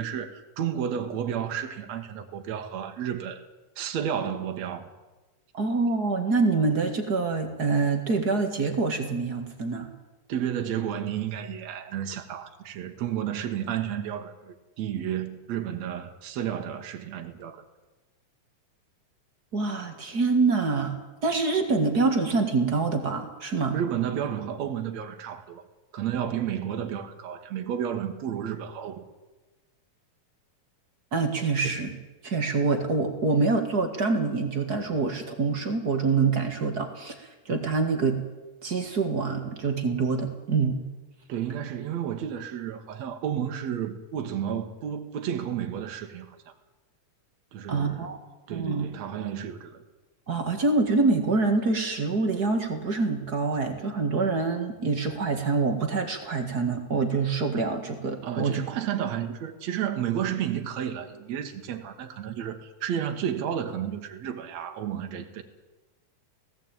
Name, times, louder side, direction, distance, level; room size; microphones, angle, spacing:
voice 1, 0.0-3.4 3.8-4.9 10.3-17.6 23.7-25.6 25.9-29.0 41.3-46.5 47.5-48.1 48.5-49.8 58.2-65.4, right 9 dB, 65° right, 2.6 m, -32 dB
voice 2, 5.5-9.9 19.5-23.8 31.1-31.9 32.2-38.2 38.6-40.9 47.7-48.2 48.5-48.9 50.3-58.6, right 4 dB, 35° right, 2.0 m, -26 dB
18.0 x 16.5 x 9.0 m
omnidirectional pair, 3.5 m